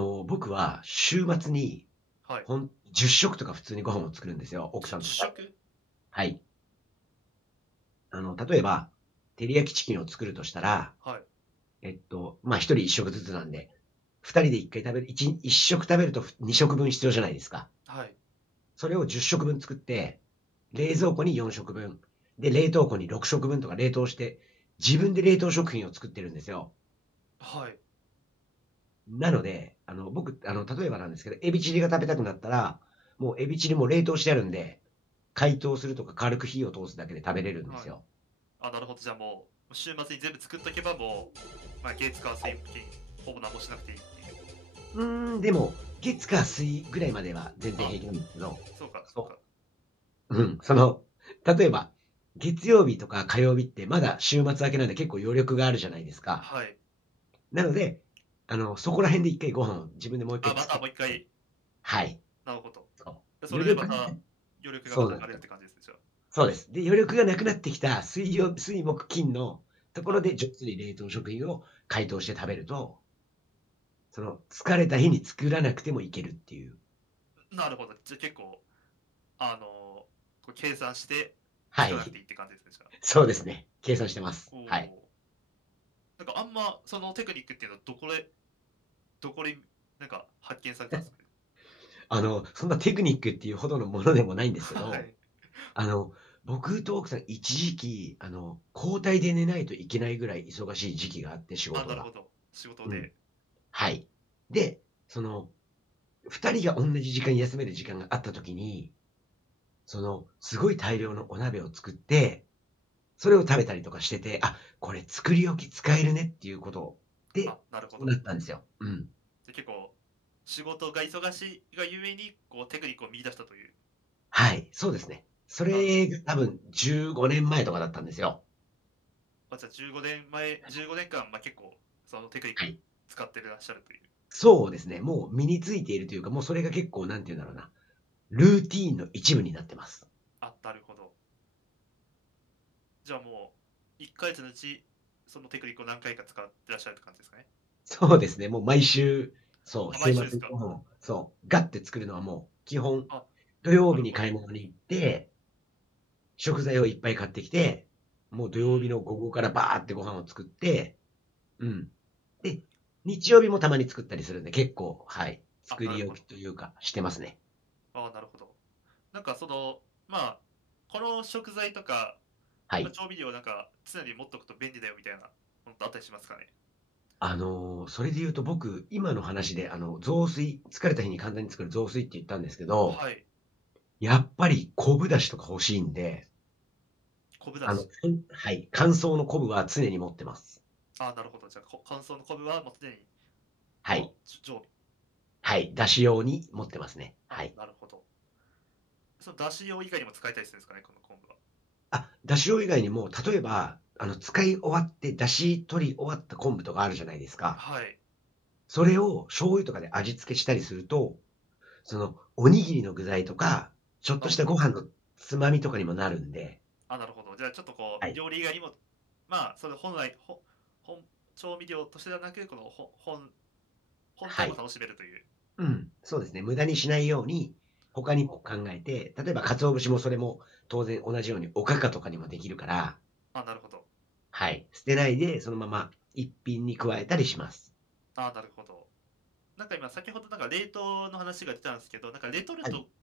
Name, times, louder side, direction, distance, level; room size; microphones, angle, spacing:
voice 1, 0.0-1.8 2.5-2.6 2.9-5.3 6.1-6.3 8.1-8.8 9.4-10.9 11.8-13.6 14.2-17.6 18.8-20.1 20.7-21.9 22.4-24.3 24.8-26.6 29.1-32.7 33.2-34.7 35.4-38.0 42.4-42.5 44.9-45.7 46.0-48.6 49.2-49.3 50.3-51.0 51.2-51.8 52.4-56.4 57.5-57.9 58.5-60.5 61.8-62.1 63.5-64.0 64.9-65.2 66.3-69.6 69.9-71.6 71.9-72.9 74.1-76.7 81.7-82.0 83.0-84.9 90.9-91.0 91.9-95.0 95.8-96.1 96.4-102.0 102.8-103.0 103.7-104.0 104.5-104.7 105.1-105.4 106.4-108.9 109.9-112.4 113.2-116.9 117.3-117.5 118.0-119.0 124.3-125.2 125.5-128.3 132.6-132.7 134.3-137.7 138.3-140.0 147.9-149.3 149.7-150.8 151.0-152.4 152.7-153.1 153.6-155.2 156.4-157.8 158.3-160.9 161.6-161.9 162.4-162.6 163.0-165.4 165.8-167.3 172.7-172.9 177.2-183.0 184.0-186.2 187.7-190.4 193.8-194.0 195.4-197.5 201.9-203.7 204.0-207.6 208.7-211.1 211.9-212.1 212.4-213.7 214.0-214.9 215.2-216.5 218.0-218.2 224.2-224.5 225.6-227.5 227.9-230.3 230.7-232.9 234.3-234.6 234.9-235.9 236.2-237.6 242.6-242.8, equal, ahead, 0.4 m, -27 dB
voice 2, 4.8-5.5 11.0-11.2 17.9-18.1 27.4-27.8 37.7-37.9 38.6-39.4 39.7-41.2 41.8-42.9 43.2-44.2 47.8-47.9 48.8-49.0 56.4-56.7 60.4-61.2 62.5-62.8 63.4-64.1 64.6-65.0 65.3-65.7 70.1-70.2 77.5-78.6 79.4-80.0 80.6-81.3 81.9-82.0 82.4-82.5 84.5-85.0 86.3-88.2 89.2-89.6 90.0-91.0 94.6-95.1 95.5-95.7 101.7-102.2 102.5-103.1 117.5-118.1 119.5-119.9 120.5-123.7 125.7-125.9 129.6-131.7 132.1-132.5 133.2-133.8 140.4-141.1 143.1-143.5 144.2-144.8 145.3-146.9 147.3-147.4 149.9-150.3 153.1-153.2 158.6-158.9 165.7-166.0 167.9-168.5 169.1-169.8 170.1-170.3 170.9-172.1 172.9-175.3 175.8-176.4 182.9-183.2 187.4-187.8 191.0-193.0 193.9-194.6 197.3-198.0 199.2-200.8 201.1-201.2 207.6-207.9 214.2-214.4 216.9-218.7 219.3-220.1 220.9-221.0 221.4-223.3 224.2-225.2 233.3-233.8 238.2-238.8 239.6-242.8, right 5 dB, 65° right, 0.5 m, -37 dB
sound 1, 40.6-48.9, right 1 dB, 30° right, 0.8 m, -46 dB
2.5 x 2.3 x 2.8 m
head